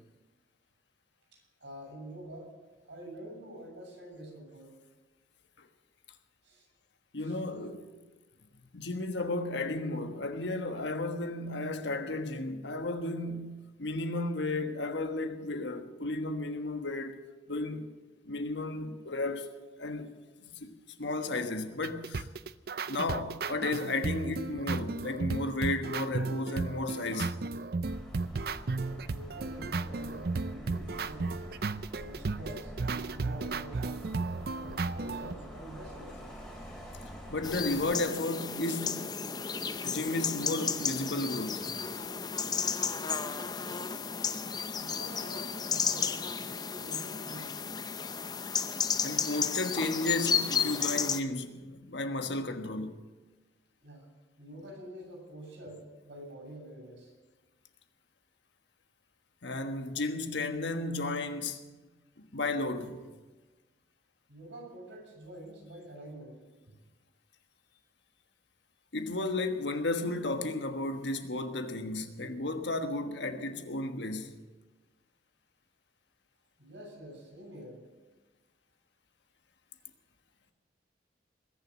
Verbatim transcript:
Uh, in yoga, I learned to understand discomfort. You know, gym is about adding more. Earlier, I was when I started gym, I was doing minimum weight. I was like uh, pulling up minimum weight, doing minimum reps and s- small sizes. But nowadays, adding it more, like more weight, more repos, and more size. But the reward effort is gym is more visible growth. And posture changes if you join gyms by muscle control. Yeah, yoga changes the posture by body awareness. And gym strengthen joints by load. Yoga protects joints by alignment. It was like wonderful talking about this both the things. Like both are good at its own place. Yes, yes, same here.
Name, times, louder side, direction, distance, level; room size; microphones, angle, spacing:
voice 1, 1.3-2.5 2.8-4.7 6.4-6.7 7.2-7.4 28.8-31.4 31.9-34.0 34.5-36.4 44.7-47.6 53.8-54.1 54.4-57.1 64.3-66.4 66.7-66.8 76.6-77.8, right 1 dB, 85° right, 7.4 m, -47 dB
voice 2, 7.1-7.9 8.7-17.2 17.5-17.9 18.2-19.5 19.8-20.1 20.4-20.7 21.0-22.3 22.9-27.4 37.3-39.1 39.8-41.7 49.0-52.9 59.4-61.6 62.3-63.1 68.9-74.4, left 2 dB, 80° left, 1.4 m, -33 dB
sound 1, 21.8-35.3, right 3 dB, 55° right, 0.5 m, -34 dB
sound 2, 27.8-38.0, equal, 5° left, 2.5 m, -46 dB
sound 3, 37.4-51.2, left 6 dB, 20° left, 0.6 m, -33 dB
21.0 x 7.1 x 9.1 m
head